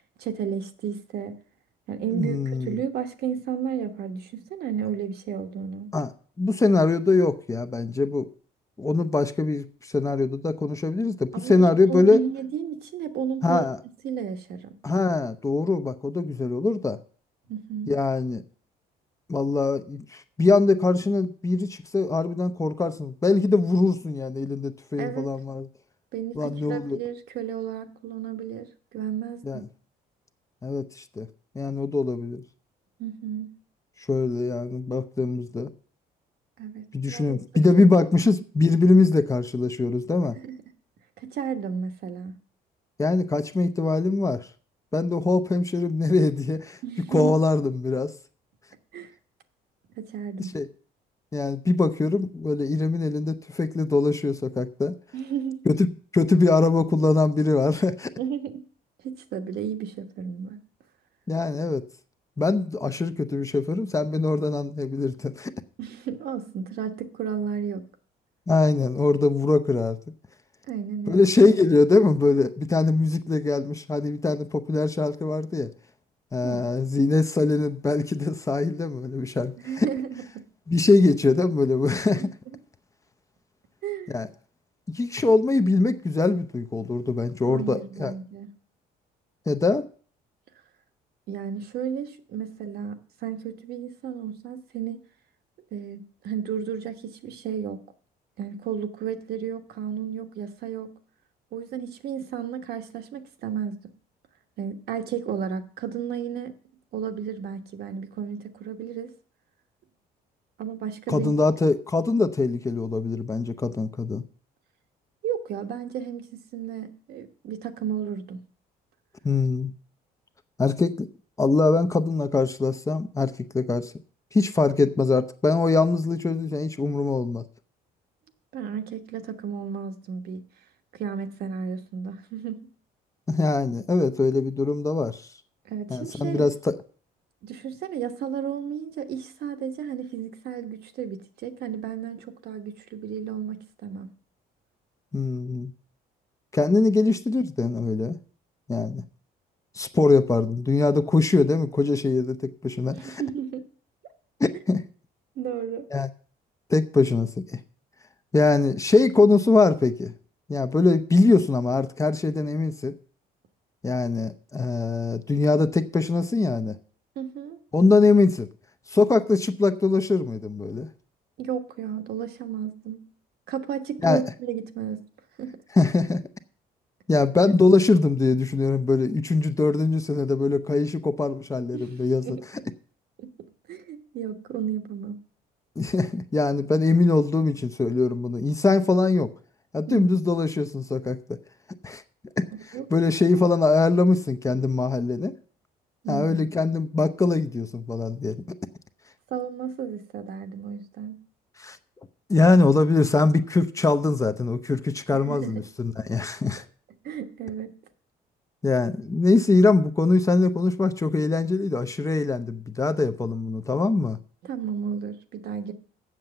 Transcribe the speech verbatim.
çeteleştiyse, yani en büyük Hmm. kötülüğü başka insanlar yapar. Düşünsene hani öyle bir şey olduğunu. Ha, bu senaryoda yok ya bence bu. Onu başka bir senaryoda da konuşabiliriz de bu Ama hep senaryo onu böyle dinlediğim için hep onun ha parasıyla yaşarım. ha doğru bak o da güzel olur da Hı hı. yani vallahi bir anda karşına biri çıksa harbiden korkarsın. Belki de vurursun yani elinde tüfeğin Evet, falan var. beni Lan ne oluyor? kaçırabilir, köle olarak kullanabilir. Güvenmezdim. Yani evet işte. Yani o da olabilir. Hı hı. Şöyle yani baktığımızda Evet, bir düşünün. biraz Bir de bir sıkıntı. bakmışız birbirimizle karşılaşıyoruz değil mi? Kaçardım mesela. Yani kaçma ihtimalim var. Ben de hop hemşerim nereye diye bir kovalardım biraz. Kaçardım. Şey yani bir bakıyorum böyle İrem'in elinde tüfekle dolaşıyor sokakta. Kötü kötü bir araba kullanan biri var. Hiç de bile iyi bir şoförüm ben. Yani evet. Ben aşırı kötü bir şoförüm. Sen beni oradan anlayabilirdin. Olsun, trafik kurallar yok. Aynen orada vura kırar artık. Aynen Böyle öyle. şey geliyor değil mi? Böyle bir tane müzikle gelmiş. Hani bir tane popüler şarkı vardı ya. Ee, Zine Salih'in belki de sahilde mi öyle bir şarkı? Bir şey geçiyor değil mi böyle bu? Yani iki kişi olmayı bilmek güzel bir duygu olurdu bence orada. Hayır Yani, bence. ya da Yani şöyle şu- mesela sen kötü bir insan olsan seni e, hani durduracak hiçbir şey yok. Yani kolluk kuvvetleri yok, kanun yok, yasa yok. O yüzden hiçbir insanla karşılaşmak istemezdim. Yani erkek olarak kadınla yine olabilir belki, yani bir komünite kurabiliriz. Ama başka bir kadın daha te- kadın da tehlikeli olabilir bence kadın kadın. yok ya, bence hemcinsimle e, bir takım olurdum. Hmm. Erkek Allah ben kadınla karşılaşsam erkekle karşı hiç fark etmez artık. Ben o yalnızlığı çözdüysem hiç umuruma olmaz. Ben erkekle takım olmazdım bir kıyamet senaryosunda. Yani evet öyle bir durum da var. Evet, Yani sen çünkü biraz ta- düşünsene, yasalar olmayınca iş sadece hani fiziksel güçte bitecek. Hani benden çok daha güçlü biriyle olmak istemem. Hmm. Kendini geliştirirdin öyle. Yani spor yapardın. Dünyada koşuyor değil mi? Koca şehirde tek başına. Doğru. Yani tek başınasın. Yani şey konusu var peki. Ya böyle biliyorsun ama artık her şeyden eminsin. Yani eee, dünyada tek başınasın yani. Hı hı. Ondan eminsin. Sokakta çıplak dolaşır mıydın böyle? Yok ya, dolaşamazdım. Kapı açık Yani tuvalete bile gitmezdim. ya ben dolaşırdım diye düşünüyorum böyle üçüncü, dördüncü senede böyle kayışı koparmış hallerimde yazın. Yok, onu yapamam. Yani ben emin olduğum için söylüyorum bunu. İnsan falan yok. Ya dümdüz dolaşıyorsun sokakta. Yok. Böyle şeyi falan ayarlamışsın kendi mahalleni. Hı Ha hı. öyle kendin bakkala gidiyorsun falan diyelim. Savunmasız hissederdim o yüzden. Yani olabilir. Sen bir kürk çaldın zaten. O kürkü çıkarmazdın üstünden ya. Evet. Yani neyse İrem bu konuyu seninle konuşmak çok eğlenceliydi. Aşırı eğlendim. Bir daha da yapalım bunu tamam mı? Tamam, olur. Bir daha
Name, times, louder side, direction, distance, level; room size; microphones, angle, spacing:
voice 1, 0.2-1.4 1.9-5.9 11.3-13.6 14.0-14.7 17.5-17.9 25.0-25.4 26.1-29.6 33.0-33.5 36.6-37.4 38.2-38.3 40.4-40.6 41.2-42.3 46.8-47.3 48.9-49.1 50.0-50.5 55.1-55.7 58.2-58.6 59.0-60.6 65.8-67.8 70.7-71.3 76.4-76.6 79.6-80.5 82.1-82.3 83.8-84.1 87.5-88.5 91.3-95.0 95.7-97.8 98.4-100.9 101.5-103.8 104.6-106.6 106.9-109.1 110.6-111.3 115.2-118.4 128.5-130.4 130.9-132.7 135.6-136.5 137.4-144.1 148.7-148.9 152.9-153.7 155.4-155.9 167.2-167.6 171.4-173.1 173.5-175.0 175.4-175.6 181.7-181.9 182.2-182.4 183.2-183.3 183.7-185.2 189.9-190.2 192.7-192.9 196.0-196.6 199.3-201.2 205.1-205.6 207.0-207.8 214.5-215.7, right 8 dB, 70° right, 1.2 m, -33 dB
voice 2, 2.1-2.8 5.9-6.1 6.4-8.3 8.8-12.2 13.4-13.8 14.8-17.0 17.9-18.4 19.3-25.7 26.4-27.0 29.4-29.6 30.6-31.3 31.5-32.4 34.1-35.7 36.9-40.4 43.0-44.5 44.9-46.8 47.1-48.1 50.4-50.7 51.3-55.0 55.7-58.1 61.3-61.8 62.4-65.5 68.5-70.0 71.1-75.7 76.3-79.9 80.7-82.3 84.1-84.3 84.9-88.1 89.5-89.8 111.1-114.2 119.2-119.7 120.6-121.1 121.4-123.9 124.3-127.4 133.3-135.2 135.9-136.7 145.1-145.7 146.5-148.2 148.7-149.0 149.8-153.2 154.4-154.9 155.9-156.1 156.7-157.6 158.3-160.1 160.5-162.9 163.8-166.8 167.7-168.5 168.9-170.9 174.0-174.2 175.8-176.2 177.1-182.4 185.8-189.3 189.7-191.2 191.8-192.0 192.4-192.5 192.9-195.3 196.1-198.6 201.6-201.8 202.3-206.6 208.6-214.2, left 3 dB, 20° left, 0.7 m, -22 dB
7.5 x 6.8 x 7.8 m
cardioid pair, 110°, 17 cm